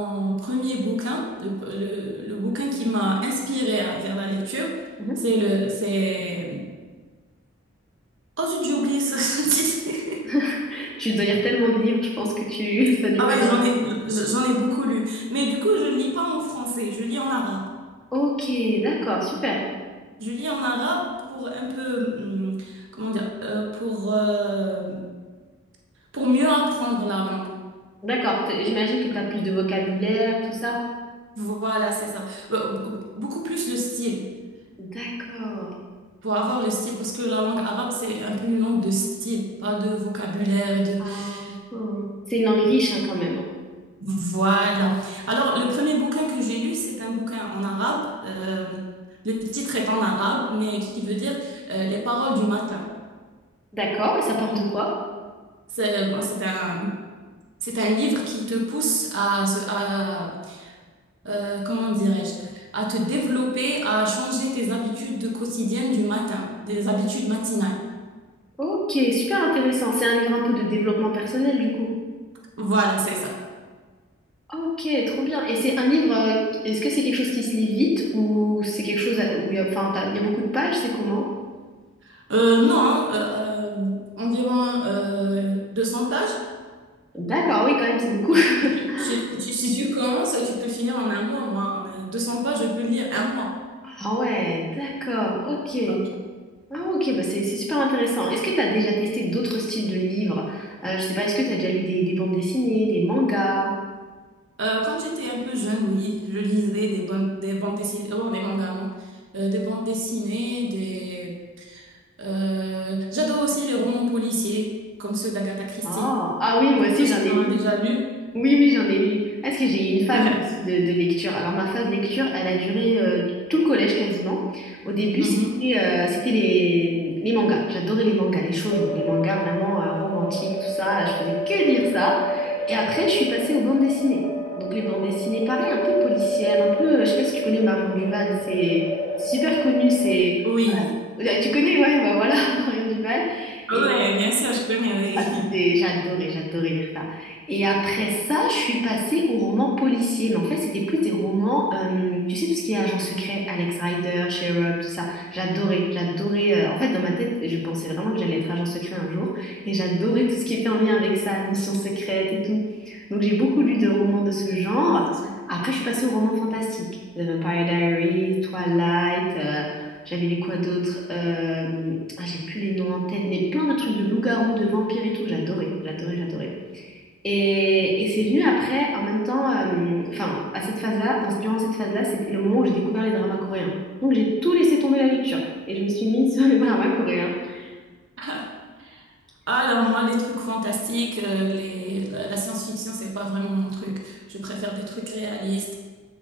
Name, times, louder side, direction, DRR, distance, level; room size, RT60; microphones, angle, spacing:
voice 1, 0.0-4.7 5.2-6.6 8.4-10.2 13.2-17.6 20.2-25.1 26.1-27.5 31.4-34.2 36.2-41.6 44.0-48.8 49.2-52.9 55.8-56.9 57.6-60.7 61.2-67.8 72.6-73.3 82.1-86.4 89.0-93.5 95.9-96.1 104.6-108.9 109.3-111.9 112.2-114.7 115.0-116.1 117.0-118.1 120.1-120.4 125.2-125.5 140.4-140.9 143.7-145.5 157.0-157.1 164.8-165.0 188.2-188.5 188.8-189.0 189.5-195.8, right 1 dB, 65° right, 0 dB, 1.3 m, -25 dB
voice 2, 10.3-13.6 18.1-19.6 28.0-30.8 34.8-35.7 41.0-43.4 53.7-54.9 68.6-71.9 74.5-76.4 76.6-81.2 87.1-89.2 93.9-96.0 96.7-103.7 115.8-117.5 118.3-120.3 120.6-134.2 134.6-138.8 139.2-140.3 140.7-140.8 141.2-143.9 145.2-165.0 165.5-166.9 167.1-176.8 177.2-183.7 184.0-185.4 185.7-187.7, equal, 5° left, -4 dB, 1.5 m, -23 dB
sound 1, 128.7-140.2, equal, 25° left, 1.6 m, -27 dB
7.7 x 4.8 x 6.7 m, 1.4 s
head